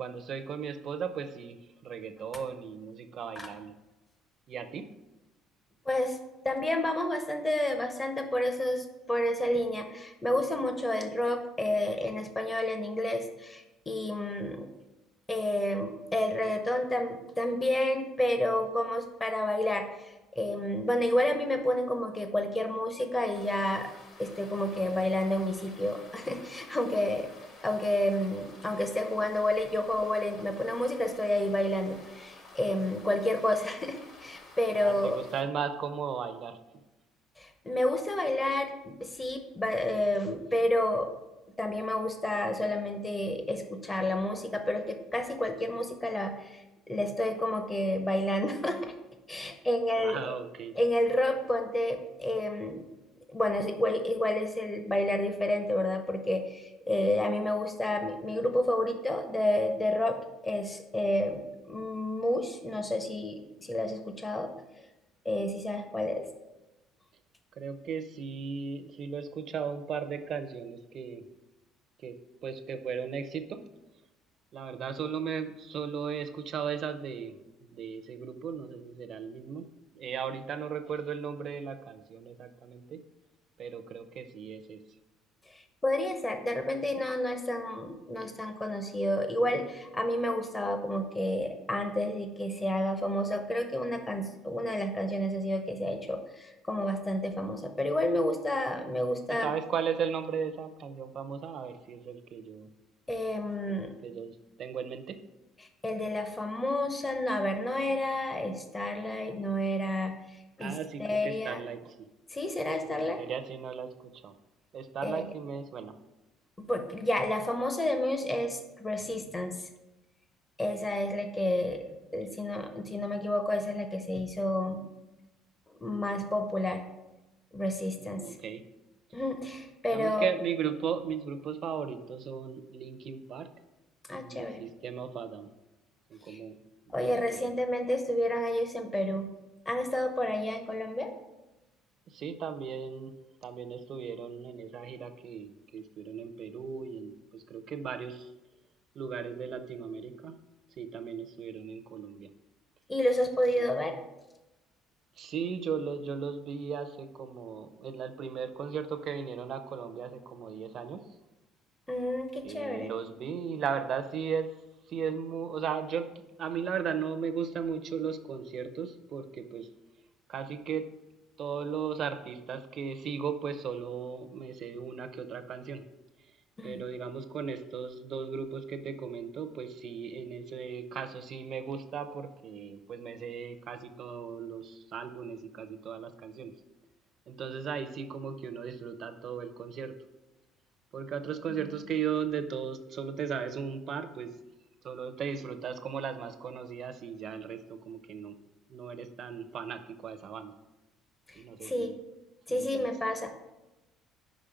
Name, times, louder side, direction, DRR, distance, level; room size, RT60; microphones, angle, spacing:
voice 1, 0.0-3.7 4.5-4.9 34.7-36.6 50.0-50.8 67.6-71.3 72.0-73.6 74.5-77.4 77.7-79.7 79.9-83.0 83.6-84.8 99.3-102.7 103.7-103.8 104.0-105.2 110.6-112.1 112.9-114.4 114.7-115.9 128.0-128.6 129.9-133.5 134.1-135.5 136.1-136.6 136.9-137.5 142.1-143.1 143.4-148.3 148.9-150.4 150.8-152.3 153.6-153.7 155.2-161.0 162.4-164.5 164.9-166.1 166.4-169.7 170.3-170.9 171.4-175.9 176.6-186.5 187.3-190.0 190.9-194.4 194.8-198.4 198.7-200.6 201.4-202.0 202.5-202.9, right 7 dB, 55° right, 10 dB, 0.6 m, -36 dB
voice 2, 5.9-6.2 6.4-14.7 15.3-23.9 24.2-27.3 27.6-35.2 37.4-41.1 41.6-48.9 49.3-50.3 50.7-52.8 53.3-60.2 60.4-64.5 65.2-66.2 85.5-99.5 103.1-103.9 105.8-111.6 112.3-113.2 115.0-115.3 116.7-119.7 120.6-121.8 122.1-124.8 125.7-126.8 127.5-128.2 129.1-130.2 134.1-134.6 136.3-136.4 136.9-139.3 139.7-141.1 152.9-153.9 161.9-162.9 176.6-176.8 191.5-191.6 201.3-201.9 202.5-203.3, left 1 dB, 15° left, 6 dB, 0.7 m, -30 dB
sound 1, 23.3-35.4, left 3 dB, 55° left, 1.6 m, -52 dB
5.2 x 5.0 x 5.1 m, 1.0 s
supercardioid pair, 90°, 0 cm